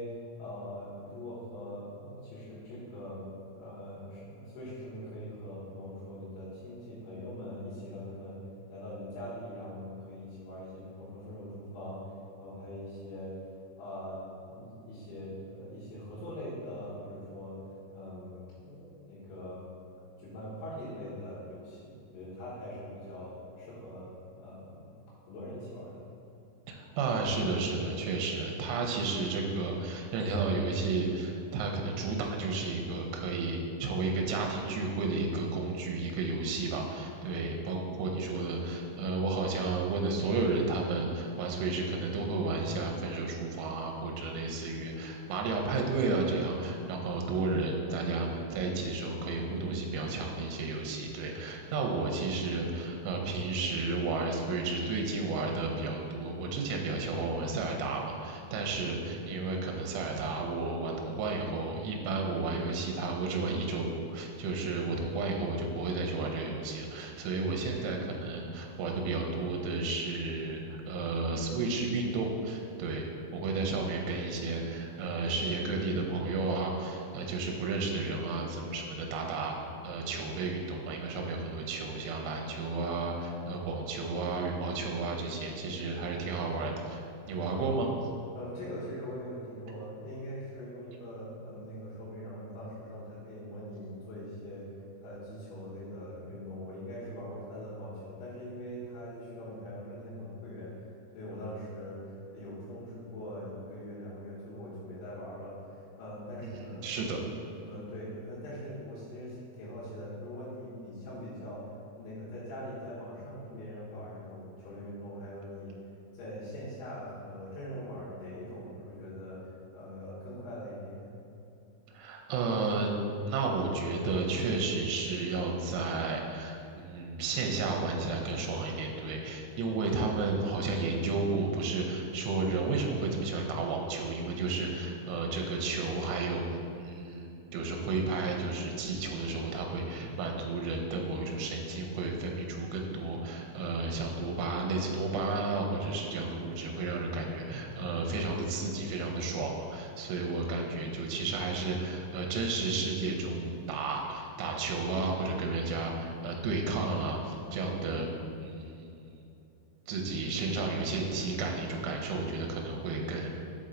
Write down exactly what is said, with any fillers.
呃，如果和其实这个呃，是 Switch 是不是可以和比方说你的亲戚朋友们一起的，可能来到你的家里，然后你们可以一起玩儿一些，比方说分手厨房，然后还有一些，啊，一一些呃，一些合作类的，或者说，嗯，那个举办 party 类的游戏，我觉得它还是比较适合，呃，很多人一起玩儿的。啊，是的，是的，确实，它其实这个任天堂游戏，它可能主打就是一个可以成为一个家庭聚会的一个工具，一个游戏吧。对，包括你说的，呃，我好像问的所有人，他们玩 Switch 可能都会玩一下《分手厨房》啊，或者类似于马里奥派对啊这样，然后多人大家在一起的时候可以互动性比较强的一些游戏。对，那我其实呃平时玩 Switch 最近玩的比较多，我之前比较喜欢玩塞尔达嘛，但是因为可能塞尔达我玩通关以后，一般我玩游戏它我只玩一周目，就是我通关以后我就不会再去玩这个游戏了，所以我现在可能玩的比较多的是呃 Switch 运动，对，我会在上面跟一些呃世界各地的朋友啊，呃就是不认识的人啊，怎么什么的打打呃球类运动嘛，因为上面有很多球，像篮球啊、呃网球啊、羽毛球啊这些，其实还是挺好玩的。你玩过吗？呃，这个其实我也有听过，它应该是用一个呃那个手柄上当手上，它可以模拟做一些呃击球类的运动。我应该是玩过它的网球，但是因为它需要买任天堂的会员，所以我当时有充值过一个月、两个月，最后我就没再玩儿了。呃，但是呢，是的。呃，对，呃，但是我其实挺好奇的，如果你比相比较那个在家里在网上跟别人玩儿这种球类运动，还有你在线下和真人玩儿，哪一种你会觉得呃要更快乐一点？呃，那我觉得确实是要在嗯线下玩起来更爽一点，对，因为他们好像研究过，不是说人为什么会这么喜欢打网球，因为就是呃这个球还有嗯就是挥拍，就是击球的时候，它会满足人的某一种神经，会分泌出更多呃像多巴胺类似多巴胺啊，或者是这样的物质，会让人感觉呃非常的刺激，非常的爽。所以我感觉就其实还是呃真实世界中打打球啊，或者跟人家呃对抗啊这样的，嗯，自己身上有一些体感的一种感受，我觉得可能会更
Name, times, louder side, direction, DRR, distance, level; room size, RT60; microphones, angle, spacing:
voice 1, 0.0-3.3 3.6-12.1 12.4-13.5 13.8-19.7 20.2-24.1 24.4-24.9 25.2-26.0 87.5-87.9 88.3-106.8 107.6-121.1, equal, 90° left, -13 dB, 3.7 m, -42 dB
voice 2, 26.7-79.6 79.8-87.9 106.4-107.2 121.9-122.9 123.3-136.4 136.8-158.1 158.4-159.1 159.9-163.3, right 3 dB, 80° right, 0 dB, 2.7 m, -32 dB
7.1 x 4.2 x 3.8 m, 2.8 s
omnidirectional pair, 5.2 m